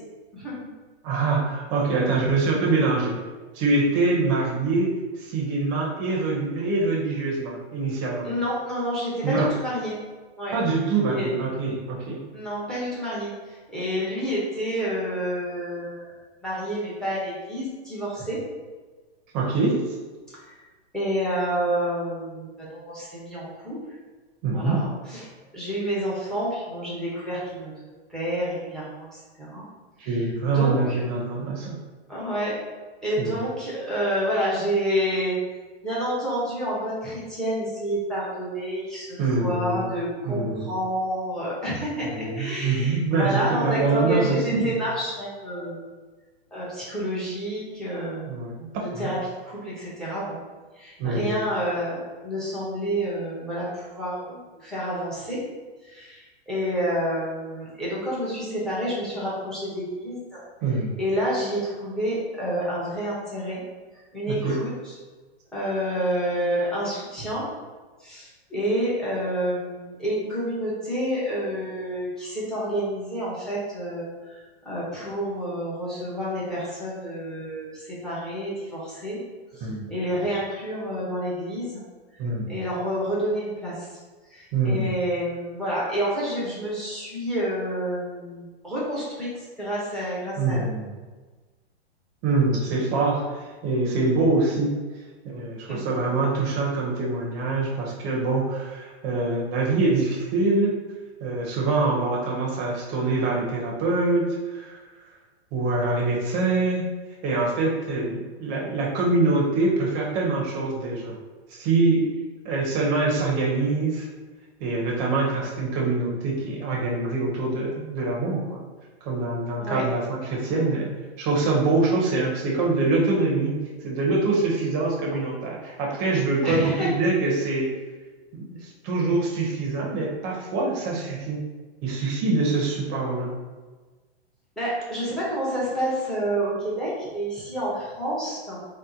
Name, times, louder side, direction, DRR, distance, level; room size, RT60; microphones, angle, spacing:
voice 1, 0.3-0.7 8.2-9.9 10.4-10.5 11.1-11.3 12.3-16.1 16.4-18.4 20.3-20.6 20.9-23.8 24.5-25.3 25.5-27.7 28.1-29.6 30.0-31.0 32.1-32.5 33.0-35.3 35.8-45.8 46.5-48.3 49.0-50.4 50.7-55.4 55.8-60.4 61.0-63.6 64.1-64.9 65.5-67.5 68.0-79.2 79.5-81.8 82.5-83.9 84.3-90.6 95.7-95.9 119.6-119.8 126.4-126.9 134.6-138.6, equal, ahead, -8 dB, 0.8 m, -29 dB
voice 2, 1.0-3.2 3.5-8.3 9.2-9.5 10.5-12.2 19.3-19.8 24.4-24.8 30.0-31.8 33.2-33.4 39.2-39.9 40.2-40.7 42.0-44.8 48.3-48.7 48.9-49.1 51.0-51.4 60.6-61.0 64.3-64.6 79.6-79.9 82.2-82.5 84.5-85.0 90.4-90.9 92.2-94.8 95.2-100.7 101.2-104.8 105.5-106.8 107.2-111.2 111.5-112.1 112.4-114.1 114.6-118.6 119.0-120.9 121.2-123.5 123.8-127.7 128.3-131.4 131.8-133.3, right 3 dB, 35° right, -2 dB, 0.8 m, -24 dB
2.8 x 2.0 x 3.7 m, 1.3 s
hypercardioid pair, 140°, 32 cm